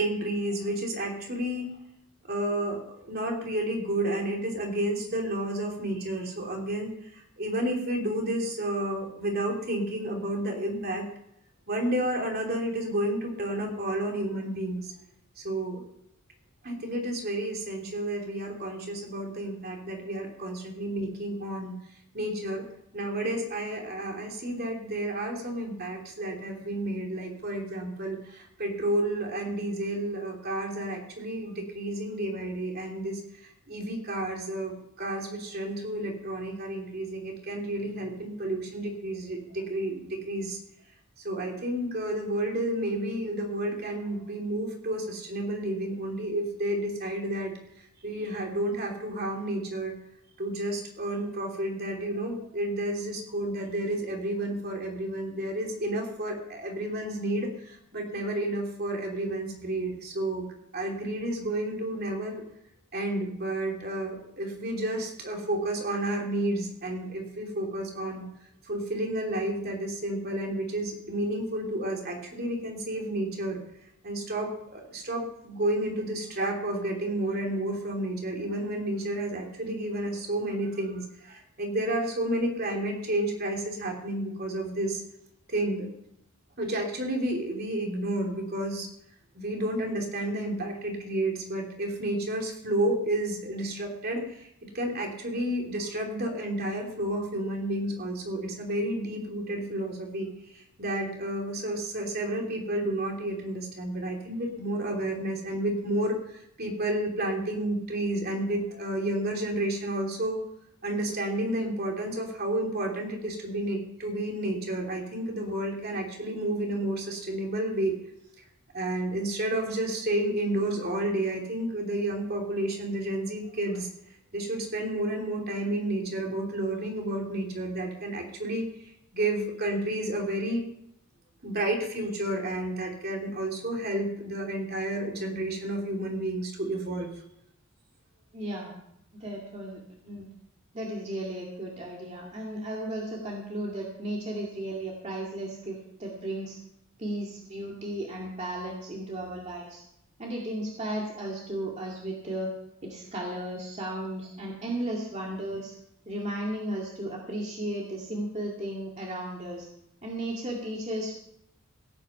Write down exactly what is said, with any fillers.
trees, which is actually uh, not really good, and it is against the laws of nature. So again, even if we do this uh, without thinking about the impact, one day or another it is going to turn up all on human beings. So I think it is very essential that we are conscious about the impact that we are constantly making on nature. Nowadays, I uh, I see that there are some impacts that have been made. Like for example, petrol and diesel uh, cars are actually decreasing day by day, and this E V cars, uh, cars which run through electronic, are increasing. It can really help in pollution decrease decrease decrease. So I think uh, the world is maybe the world can be moved to a sustainable living only if they decide that we ha- don't have to harm nature to just earn profit. That you know, it, there's this quote that there is everyone for everyone. There is enough for everyone's need, but never enough for everyone's greed. So our greed is going to never end. But uh, if we just uh, focus on our needs, and if we focus on fulfilling a life that is simple and which is meaningful to us, actually we can save nature and stop stop going into this trap of getting more and more from nature, even when nature has actually given us so many things. Like there are so many climate change crises happening because of this thing, which actually we, we ignore because we don't understand the impact it creates. But if nature's flow is disrupted, it can actually disrupt the entire flow of human beings also. It's a very deep rooted philosophy that uh, so, so several people do not yet understand. But I think with more awareness and with more people planting trees, and with uh, younger generation also understanding the importance of how important it is to be na- to be in nature, I think the world can actually move in a more sustainable way. And instead of just staying indoors all day, I think the young population, the Gen Z kids, they should spend more and more time in nature, about learning about nature. That can actually give countries a very bright future, and that can also help the entire generation of human beings to evolve. Yeah, that was mm, that is really a good idea. And I would also conclude that nature is really a priceless gift that brings peace, beauty, and balance into our lives. And it inspires us to us with uh, its colors, sounds, and endless wonders, reminding us to appreciate the simple thing around us. And nature teaches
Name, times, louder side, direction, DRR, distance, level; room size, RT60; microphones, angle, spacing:
voice 1, 0.0-1.7 2.3-11.0 11.7-14.9 15.4-15.8 16.6-21.7 22.1-22.6 22.9-33.2 33.7-40.6 41.2-47.5 48.0-49.9 50.4-60.5 60.7-62.4 62.9-68.2 68.6-73.6 74.0-85.0 85.5-85.9 86.6-88.9 89.3-110.4 110.8-117.9 118.7-123.9 124.3-128.6 129.1-130.6 131.4-137.2, right 1 dB, 45° right, 1 dB, 3.1 m, -31 dB
voice 2, 138.3-138.7 139.2-140.2 140.7-146.6 147.0-149.8 150.2-152.5 152.8-155.7 156.1-159.7 160.0-161.2, right 1 dB, 30° right, -3 dB, 2.2 m, -35 dB
17.0 x 9.0 x 5.6 m, 0.77 s
head